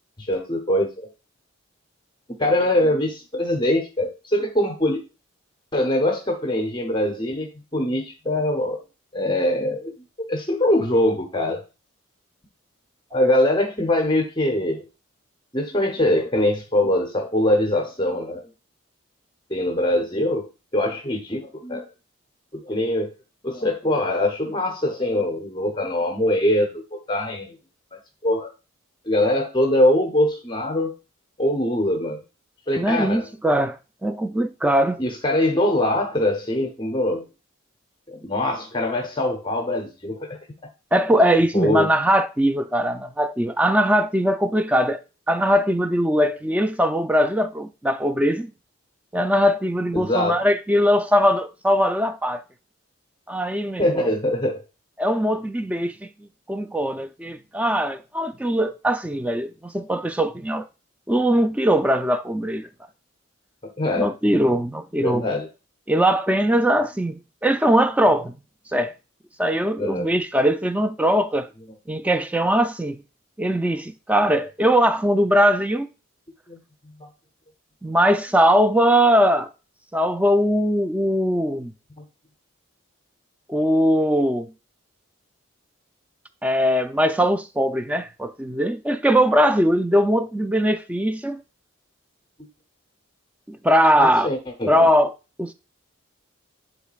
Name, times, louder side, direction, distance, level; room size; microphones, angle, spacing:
voice 1, 0.2-1.1 2.3-5.0 5.7-8.8 9.1-11.6 13.1-14.8 15.5-18.5 19.5-20.5 20.7-21.9 22.5-23.1 23.4-27.6 28.2-28.5 29.1-30.9 31.4-32.2 32.7-33.3 35.0-37.2 38.1-40.4 41.5-41.9 49.9-50.5 53.8-54.6 63.6-64.1 65.0-65.5 69.8-70.1 76.5-77.1 82.0-82.1 94.0-94.9, left 1 dB, 20° left, 0.8 m, -23 dB
voice 2, 32.8-35.0 40.9-45.0 45.3-48.5 49.1-52.4 53.3-54.1 55.0-56.1 56.5-60.7 61.1-62.7 64.0-65.3 65.9-68.4 68.7-68.9 69.4-71.5 71.9-73.0 73.4-75.9 77.8-79.5 79.9-81.7 83.5-84.5 86.4-91.4 93.5-94.3 94.7-95.1 95.4-95.5, equal, 5° right, 0.3 m, -20 dB
10.5 x 4.0 x 2.4 m
head